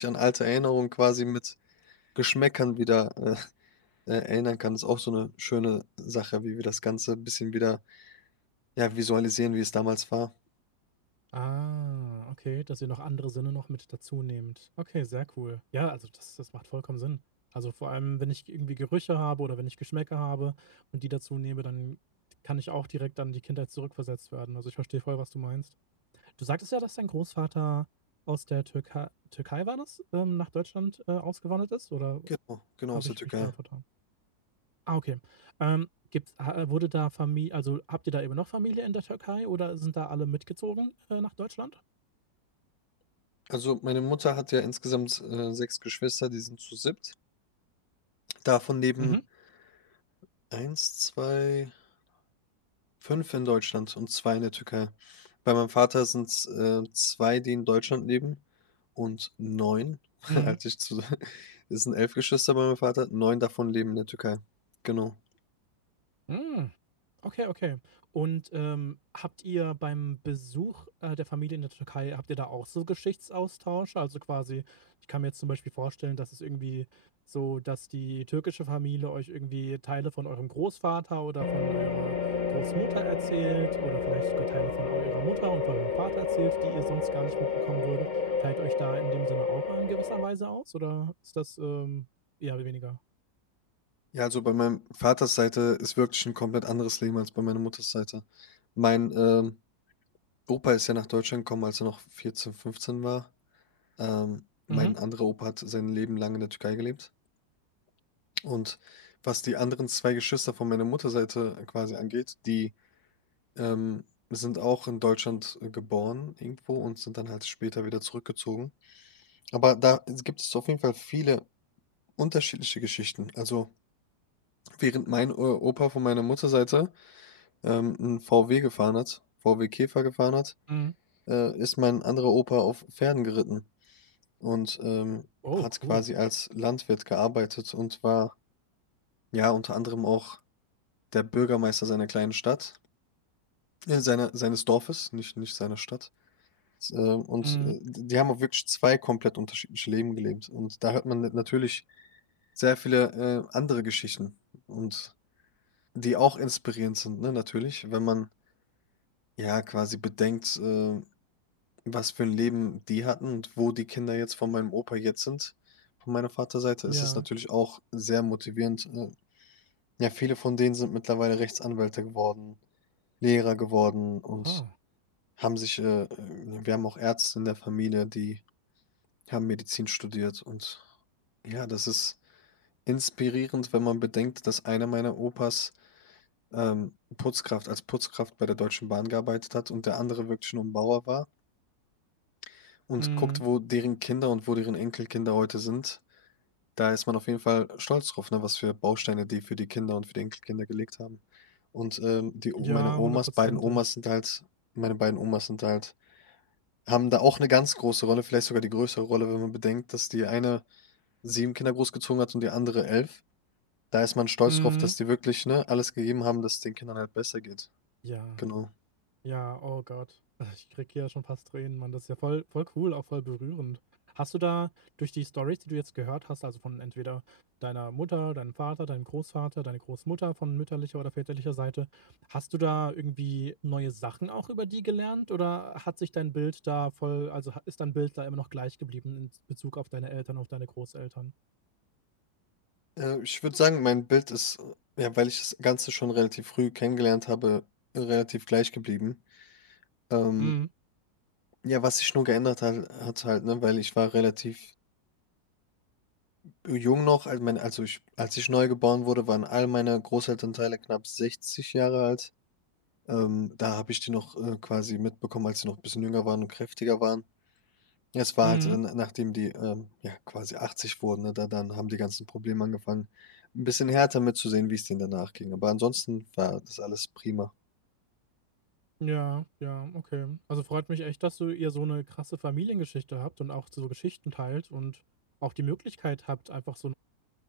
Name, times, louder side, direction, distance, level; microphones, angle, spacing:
voice 1, 0.0-1.5 2.2-3.5 4.1-7.8 8.8-10.3 32.8-33.5 43.5-47.1 48.4-49.1 50.5-51.7 53.0-58.4 59.0-60.0 60.2-64.4 64.8-65.1 94.1-98.2 98.8-99.6 100.5-103.3 104.0-104.4 104.7-107.1 108.4-112.7 113.6-114.0 114.3-118.7 119.5-121.4 122.2-123.7 124.8-127.4 127.6-129.2 129.4-130.5 131.3-133.6 134.4-135.3 135.6-138.3 139.3-140.4 141.1-142.7 143.9-146.0 146.8-151.8 152.6-154.3 154.7-155.1 156.0-158.3 159.4-161.0 161.9-165.5 166.1-169.1 170.0-172.5 173.2-174.6 175.4-178.4 179.3-180.8 181.4-182.1 182.9-185.7 186.5-186.9 187.2-191.3 192.9-196.0 196.8-201.2 201.7-204.4 204.8-205.9 206.9-210.6 211.2-213.2 213.9-217.7 218.4-218.7 243.0-247.6 247.9-249.2 250.1-250.5 251.6-254.7 256.6-262.3 263.1-267.2 268.1-273.3 273.5-277.5, left 7 dB, 75° left, 2.4 m, -28 dB
voice 2, 11.3-17.2 17.5-22.0 22.4-25.7 26.2-27.9 28.3-32.3 32.9-33.8 34.9-41.8 49.0-49.2 60.3-60.6 66.3-66.8 67.2-92.1 92.4-93.0 104.7-105.0 130.7-130.9 135.4-136.0 147.4-147.8 166.9-167.2 174.4-174.7 193.0-193.4 202.6-203.8 214.5-214.9 218.0-218.4 219.2-223.8 224.1-241.3 250.4-250.7 268.4-268.8 279.0-285.0 285.4-286.9, right 7 dB, 40° right, 0.7 m, -32 dB
sound 1, 81.4-90.3, left 6 dB, 30° left, 1.1 m, -30 dB
omnidirectional pair, 2.0 m